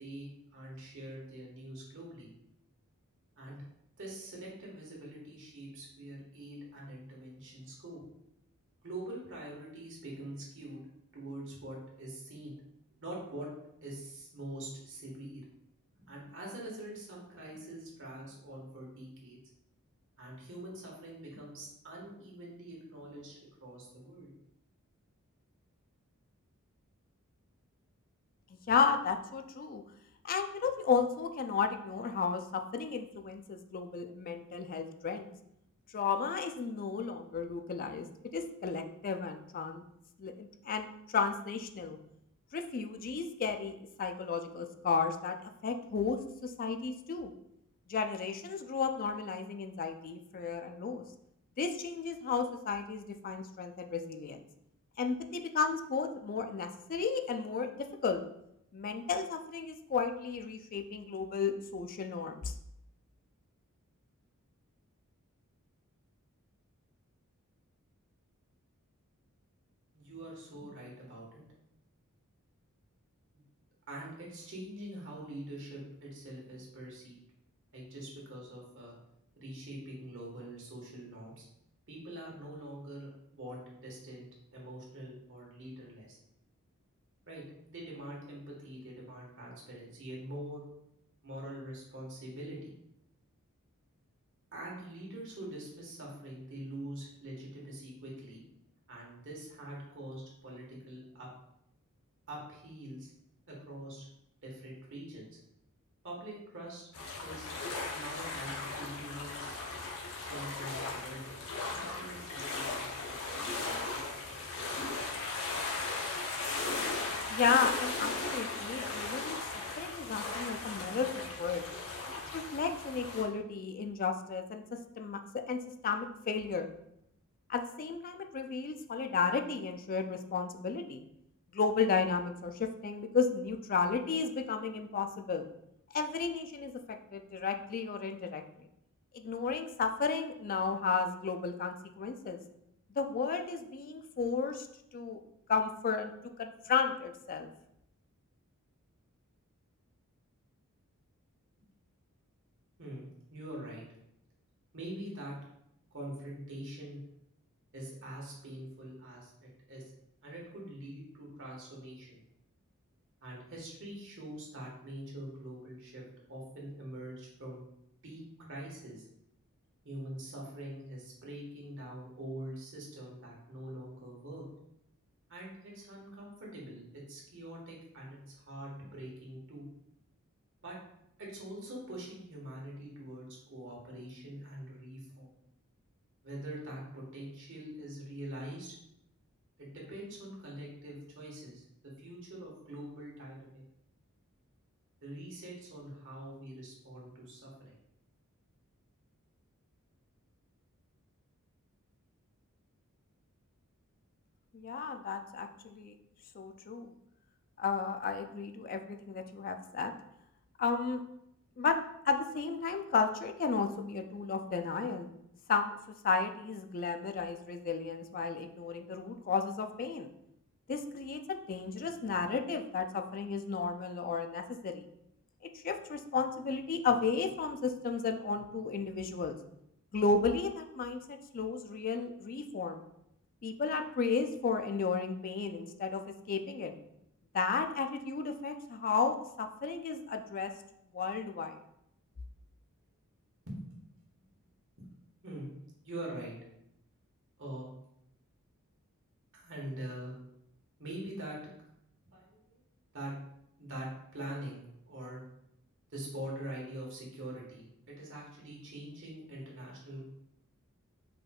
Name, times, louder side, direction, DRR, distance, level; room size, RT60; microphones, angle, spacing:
voice 1, 0.0-2.3 3.4-3.6 4.0-8.0 8.8-10.9 11.1-12.5 13.0-13.5 13.8-15.4 16.0-19.4 20.2-24.3 69.9-71.4 73.3-73.4 73.9-77.2 77.7-78.9 79.3-81.5 81.9-86.2 87.3-87.4 87.7-90.6 91.2-92.7 94.5-98.4 98.9-101.3 102.3-103.1 103.5-104.0 104.4-105.4 106.0-106.8 107.2-107.5 107.9-109.6 110.2-115.1 151.6-151.7 152.8-153.8 154.7-155.3 155.9-157.0 157.7-159.9 160.2-162.2 163.2-166.0 166.3-167.6 168.0-169.0 169.8-174.4 175.3-179.6 180.6-180.7 181.2-185.3 186.2-188.7 189.6-191.6 192.0-193.6 195.0-197.7 243.5-243.8 244.8-244.9 245.2-245.5 245.8-246.3 247.4-247.7 249.3-250.1 250.8-251.4 252.0-252.6 252.9-253.1 253.6-255.2 255.9-260.0, right 1 dB, 60° right, -2 dB, 1.6 m, -44 dB
voice 2, 28.7-29.8 30.2-35.3 35.9-38.1 38.3-39.8 40.2-42.0 42.5-45.4 45.6-47.3 47.9-51.0 51.6-54.4 55.0-58.2 58.7-62.5 117.3-119.4 119.8-121.7 122.3-124.6 125.0-126.7 127.5-131.1 131.5-135.5 135.9-138.4 139.1-142.4 143.0-144.7 144.9-145.2 145.5-146.1 146.4-147.5 204.5-205.9 206.4-206.9 207.6-209.9 210.6-211.0 211.6-211.8 212.1-215.1 215.5-215.7 216.0-220.1 220.7-224.9 225.5-229.4 229.9-232.9 233.4-236.0 236.3-236.7 237.3-240.5 240.9-241.6, left 5 dB, 40° left, 7 dB, 0.4 m, -33 dB
sound 1, 106.9-123.2, left 3 dB, 70° left, 0.9 m, -37 dB
5.0 x 4.4 x 2.4 m, 0.77 s
head